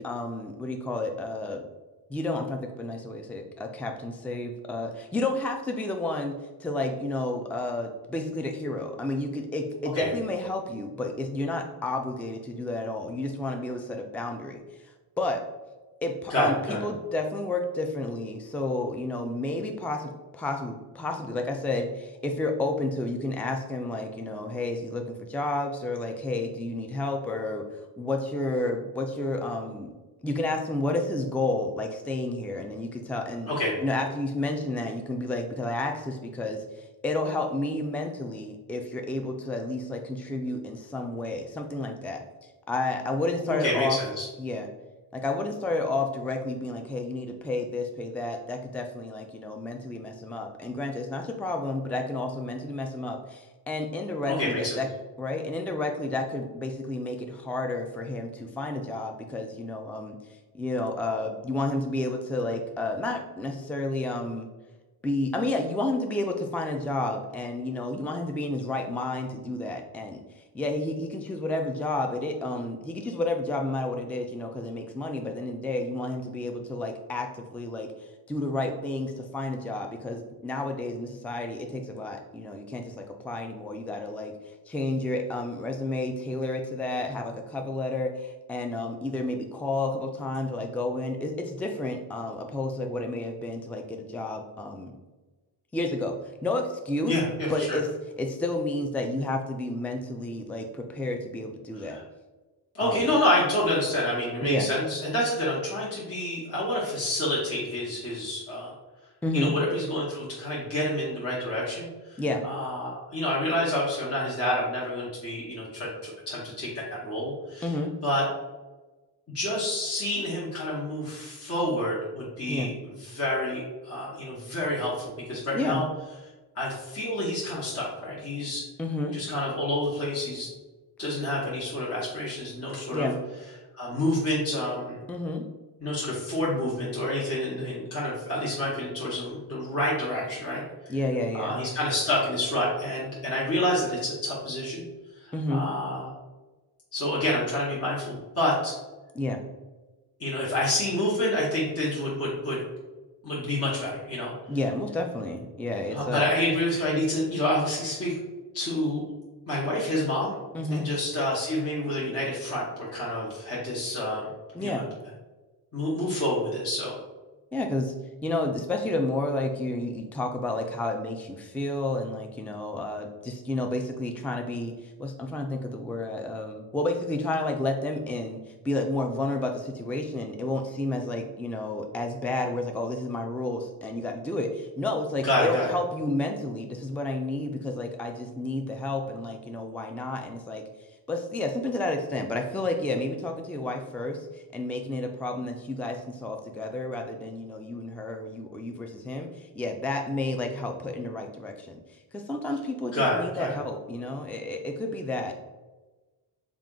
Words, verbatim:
um, what do you call it? Uh, you don't I'm trying to think of a nicer way to say it, a captain save, uh, you don't have to be the one to, like, you know, uh, basically the hero. I mean, you could it it definitely Okay. may help you, but if you're not obligated to do that at all. You just wanna be able to set a boundary. But it p Got um, it, got it. people definitely work differently, so, you know, maybe possi possi possibly, like I said, if you're open to it, you can ask him, like, you know, "Hey, is he looking for jobs?" Or like, "Hey, do you need help?" Or "What's your what's your, um" you can ask him, "What is his goal, like, staying here?" And then you could tell and, you know, Okay. after you've mentioned that, you can be like, "Because I asked this because it'll help me mentally if you're able to at least, like, contribute in some way," something like that. I I wouldn't start it Okay, makes off sense. yeah. Like, I wouldn't start it off directly being like, "Hey, you need to pay this, pay that." That could definitely, like, you know, mentally mess him up. And granted, it's not your problem, but that can also mentally mess him up. And Okay, indirectly, makes that sense. that right? And indirectly, that could basically make it harder for him to find a job because, you know, um, you know, uh, you want him to be able to, like, uh, not necessarily, um, be I mean, yeah, you want him to be able to find a job and, you know, you want him to be in his right mind to do that. And, yeah, he he can choose whatever job it i um, he can choose whatever job no matter what it is, you know, 'cause it makes money, but at the end of the day, you want him to be able to, like, actively, like, do the right things to find a job because nowadays in society, it takes a lot, you know, you can't just, like, apply anymore. You gotta, like, change your, um, resume, tailor it to that, have, like, a cover letter, and, um, either maybe call a couple times or, like, go in. It's it's different, um, opposed to, like, what it may have been to, like, get a job, um, years ago. No excuse, Yeah, yeah, for but it's sure. it still means that you have to be mentally, like, prepared to be able to do that. Okay, no, Um no, I totally understand. I mean, it makes Yeah. sense, and that's the thing. I'm trying to be I wanna facilitate his his, uh, you know, Mhm. whatever he's going through to kinda get him in the right direction. Yeah. Uh, you know, I realize, obviously, I'm not his dad. I'm never going to be, you know, try to attempt to take that role. Mhm. But just seeing him kinda move forward would Yeah. be very, uh, you know, very helpful because right Yeah. now, I feel that he's kinda stuck, right? He's Mhm. just kind of all over the place. He's doesn't have any sort of aspirations, no sort of, Yeah. uh, movement, um, Mhm. no sort of forward movement or anything in in kind of, at least in my opinion, towards the the right direction, right? Yeah, yeah, Uh, yeah. he's kinda stuck in this rut, and and I realize that it's a tough position. Mhm. Uh, so, again, I'm trying to be mindful, but Yeah. you know, if I see movement, I think things would would would would be much better, you know? Yeah, most definitely. Yeah, Uh, it's but I a agree with you. I need to, you know, obviously speak to my wife, his mom, and Mhm. just, uh, see if maybe with a united front, we're kind of had this, um, you know, Yeah. uh, move move forward with this, so Yeah, 'cause, you know, especially the more, like, you you you talk about, like, how it makes you feel and, like, you know, uh, just, you know, basically trying to be what's I'm trying to think of the word, um, well, basically trying to, like, let them in, be, like, more vulnerable about the situation. It won't seem as, like, you know, as bad where it's like, "Oh, this is my rules, and you gotta do it." No, it's like, Got it, it'll got it. help you mentally. "This is what I need because, like, I just need the help and, like, you know, why not?" And it's like but s yeah, something to that extent. But I feel like, yeah, maybe talking to your wife first and making it a problem that you guys can solve together rather than, you know, you and her or you or you versus him. Yeah, that may, like, help put in the right direction. 'Cause sometimes people just Got it, need that got it. help, you know? It it it could be that.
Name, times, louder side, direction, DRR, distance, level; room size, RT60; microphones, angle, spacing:
voice 1, 0.0-1.6 2.1-14.6 15.2-15.4 16.0-27.6 28.0-29.9 30.2-33.5 33.8-42.2 42.7-44.0 44.4-44.7 45.1-54.9 55.2-60.2 60.5-64.5 65.0-84.3 84.7-94.9 95.7-96.2 96.4-97.2 97.5-97.9 98.2-102.0 102.8-103.1 104.4-104.7 109.2-109.5 112.2-112.5 117.6-117.9 122.5-122.7 125.5-125.8 128.8-129.2 132.9-133.2 135.1-135.5 140.9-141.6 145.3-145.6 149.2-149.4 154.5-156.3 160.5-160.9 164.5-164.9 167.5-167.9 168.2-178.4 178.6-190.6 191.1-205.3, left 2 dB, 5° left, 4 dB, 0.3 m, -31 dB
voice 2, 16.3-16.8 33.5-33.7 43.6-44.3 54.3-54.8 97.1-97.8 101.8-102.0 102.7-108.7 109.3-117.7 118.0-118.2 119.3-122.7 123.0-125.8 126.5-128.7 129.1-130.5 131.0-133.1 133.7-135.0 135.8-140.6 141.3-144.8 145.2-146.1 146.9-148.7 150.2-152.6 153.2-154.3 155.9-158.2 158.5-159.0 159.5-160.4 160.7-164.3 164.6-164.8 165.7-166.9 185.2-185.7 202.9-203.5, left 1 dB, 35° left, -7 dB, 1.1 m, -28 dB
3.5 x 2.5 x 3.7 m, 1.2 s
cardioid pair, 75°, 43 cm